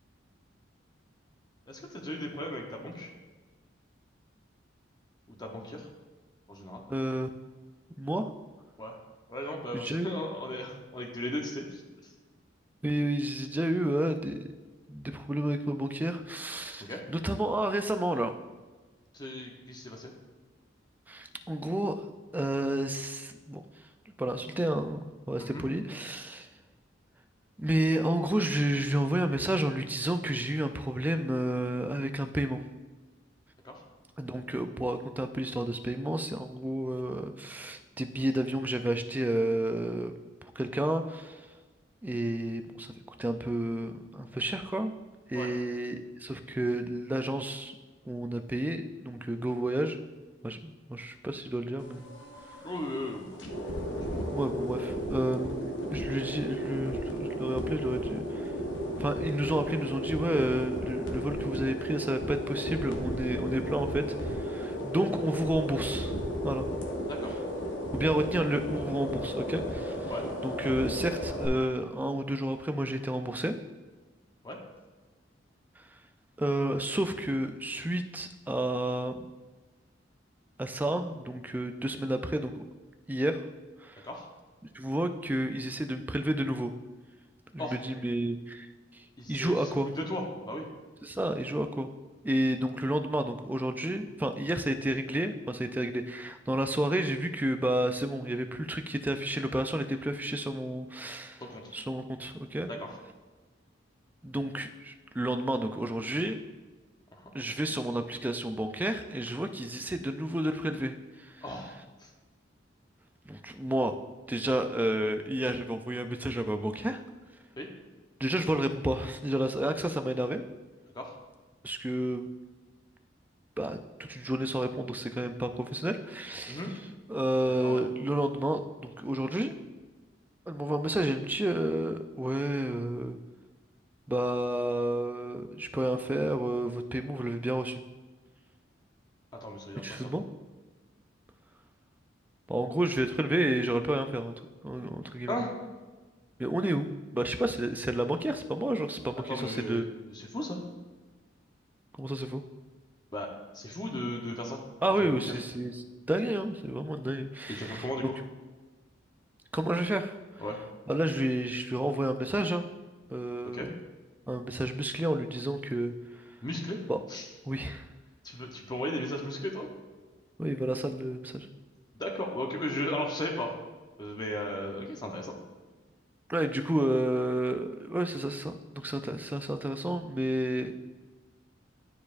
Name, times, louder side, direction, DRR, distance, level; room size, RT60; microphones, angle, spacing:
voice 1, 1.7-3.1 5.3-5.9 6.5-6.9 8.8-9.0 9.3-12.1 16.8-17.0 19.1-20.1 25.4-25.6 33.6-33.8 45.3-45.5 52.6-53.4 54.0-54.3 67.1-67.4 70.1-70.2 74.4-74.6 84.0-84.3 87.6-87.8 89.2-89.5 90.0-90.7 101.5-101.6 102.7-102.9 107.1-107.3 111.4-111.7 112.0-112.1 117.6-117.7 120.9-121.1 126.5-126.7 127.6-127.9 139.3-140.1 145.3-145.5 149.3-150.6 153.1-154.6 155.0-155.2 157.5-158.2 160.4-160.6 163.5-163.7 166.4-166.8 167.1-167.3 168.2-169.7 171.9-173.5 174.0-175.3, left 1 dB, 20° left, 2 dB, 0.8 m, -36 dB
voice 2, 6.9-7.3 8.0-8.3 9.7-10.1 12.8-14.5 14.9-18.3 21.1-22.1 22.3-23.6 24.1-26.5 27.6-32.6 34.2-41.5 42.0-42.9 43.2-44.9 45.3-47.8 48.1-50.0 50.4-52.1 54.3-58.5 59.0-66.2 66.4-66.7 67.3-67.4 67.9-70.1 70.4-73.6 75.8-75.9 76.4-79.3 80.6-82.6 83.1-83.4 83.8-84.1 84.7-86.7 87.5-88.7 88.9-89.9 91.0-91.9 92.2-101.4 101.7-102.7 104.2-106.4 107.3-111.5 113.3-114.0 114.3-117.0 118.2-120.4 121.6-122.3 123.6-126.8 127.1-129.6 130.5-133.2 134.1-137.8 139.8-140.3 142.5-144.3 144.6-145.4 146.4-149.9 152.0-152.4 154.8-158.1 159.5-160.1 160.9-162.7 163.1-163.8 164.3-166.2 166.9-167.0 167.5-167.9 170.4-171.5 176.3-180.9, right 1 dB, 10° right, 7 dB, 0.3 m, -31 dB
sound 1, 51.8-71.5, equal, 70° left, 1.0 m, -34 dB
11.5 x 4.7 x 2.5 m, 1.3 s
head